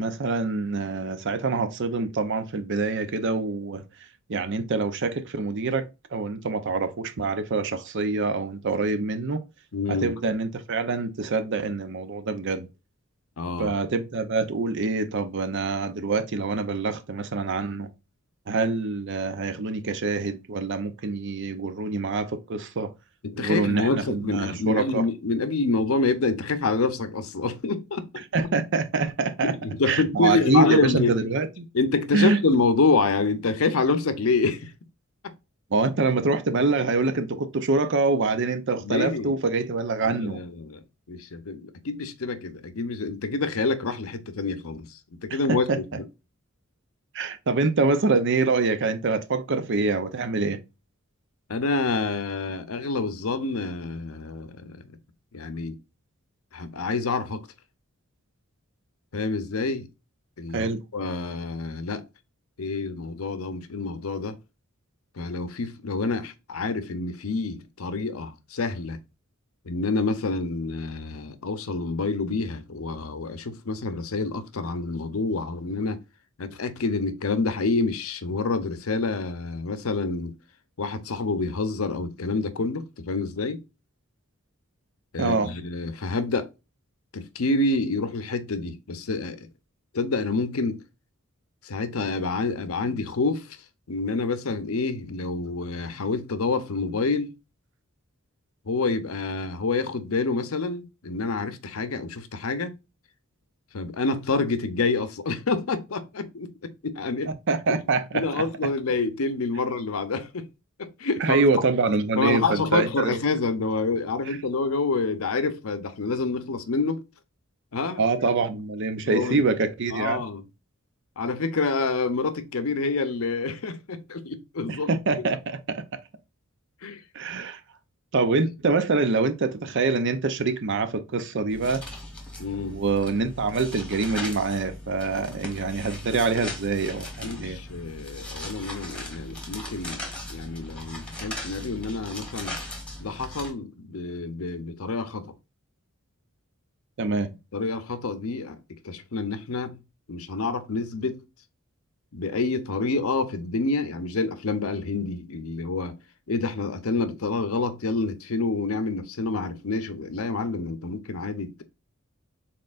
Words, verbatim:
مثلا آه، ساعتها انا هتصدم طبعا في البداية كده. ويعني انت لو شاكك في مديرك او ان انت ما تعرفوش معرفة شخصية او انت قريب منه، امم. هتبدأ ان انت فعلا تصدق ان الموضوع ده بجد. اه. فتبدأ بقى تقول ايه، طب انا دلوقتي لو انا بلغت مثلا عنه، هل آه، هياخدوني كشاهد ولا ممكن يجروني معاه في القصة، انت خايف يقولوا ان على احنا نفسك من كنا من شركاء. قبل من قبل الموضوع ما يبدأ، انت خايف على نفسك اصلا. انت ما هو بتتفق اكيد يا معاهم باشا انت ليه؟ دلوقتي. انت اكتشفت الموضوع، يعني انت خايف على نفسك ليه؟ ما هو انت لما تروح تبلغ هيقول لك انتوا كنتوا شركاء وبعدين انت ليه؟ اختلفتوا فجاي تبلغ لا لا عنه. لا لا، مش هتبقى، اكيد مش هتبقى كده، اكيد مش، انت كده خيالك راح لحتة تانية خالص، انت كده موسوس. طب انت مثلا ايه رأيك؟ يعني انت هتفكر في ايه او هتعمل ايه؟ انا اغلب الظن آه، يعني هبقى عايز اعرف اكتر، فاهم ازاي؟ اللي حلو. هو لا، ايه الموضوع ده ومش ايه الموضوع ده. فلو في لو انا عارف ان في طريقة سهلة ان انا مثلا آه، اوصل لموبايله بيها و- واشوف مثلا رسائل اكتر عن الموضوع، او ان انا اتاكد ان الكلام ده حقيقي مش مجرد رسالة مثلا واحد صاحبه بيهزر او الكلام ده كله، انت فاهم ازاي؟ آه، اه. آه، فهبدأ تفكيري يروح للحتة دي. بس آه، تصدق انا ممكن ساعتها ابقى عن- ابقى عندي خوف ان انا مثلا ايه، لو حاولت ادور في الموبايل هو يبقى هو ياخد باله مثلا ان انا عرفت حاجه او شفت حاجه، فابقى انا التارجت الجاي اصلا. يعني انا اصلا اللي هيقتلني المره اللي بعدها. ايوه فما طبعا، امال فما ايه؟ الحقش فانت انت افكر اساسا، ده هو عارف انت اللي هو جو ده، عارف ده احنا لازم نخلص منه. ها. اه طبعا، امال ايه؟ مش هو هيسيبك اكيد يعني. اه، على فكره مرات الكبير هي اللي اللي بالظبط كده. طب انت مثلا لو انت تتخيل ان انت شريك معاه في القصة دي بقى، مم. وان انت عملت الجريمة دي معاه، ف يعني هتداري عليها ازاي او هتعمل ايه؟ مفيش آه، اولا انا يعني ممكن، يعني لو كان سيناريو ان انا مثلا ده حصل ب... ب... بطريقه خطا، تمام. الطريقه الخطا دي اكتشفنا ان احنا مش هنعرف نثبت باي طريقه في الدنيا، يعني مش زي الافلام بقى الهندي اللي هو ايه ده احنا قتلنا بالطريقه غلط يلا ندفنه ونعمل نفسنا ما عرفناش. لا يا معلم، انت ممكن عادي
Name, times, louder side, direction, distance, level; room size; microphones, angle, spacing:
voice 1, 0.0-3.8 4.3-9.4 9.9-12.7 13.6-17.9 18.5-22.9 23.3-25.0 28.3-29.5 29.9-31.7 32.1-32.4 35.7-40.4 45.5-45.8 47.1-50.6 60.5-60.8 85.2-85.5 107.3-108.4 111.2-113.2 118.0-120.2 124.7-125.8 127.1-127.6 128.1-131.8 132.7-137.6 147.0-147.3, right 3 dB, 60° right, 0.6 m, -25 dB
voice 2, 9.7-10.1 13.4-13.7 23.2-28.2 29.4-31.2 31.7-34.7 38.8-39.4 40.0-40.8 41.1-46.0 51.5-55.0 55.3-55.8 56.5-57.4 59.1-59.9 60.4-62.0 62.6-64.4 65.2-69.0 69.7-76.0 76.4-80.3 80.8-83.6 85.1-86.5 87.1-89.5 89.9-90.8 91.6-93.6 93.9-97.4 98.7-102.7 103.7-107.3 107.7-107.8 108.1-110.5 110.8-111.4 112.1-117.0 117.7-118.0 119.0-119.5 119.9-120.4 121.2-124.9 126.8-127.0 132.4-132.8 137.2-140.0 140.3-142.5 143.0-145.3 147.5-148.6 148.8-149.8 150.1-151.2 152.1-155.9 156.3-161.6, left 3 dB, 80° left, 0.7 m, -27 dB
sound 1, 131.5-143.5, left 1 dB, 5° left, 1.2 m, -38 dB
4.3 x 3.8 x 2.5 m
head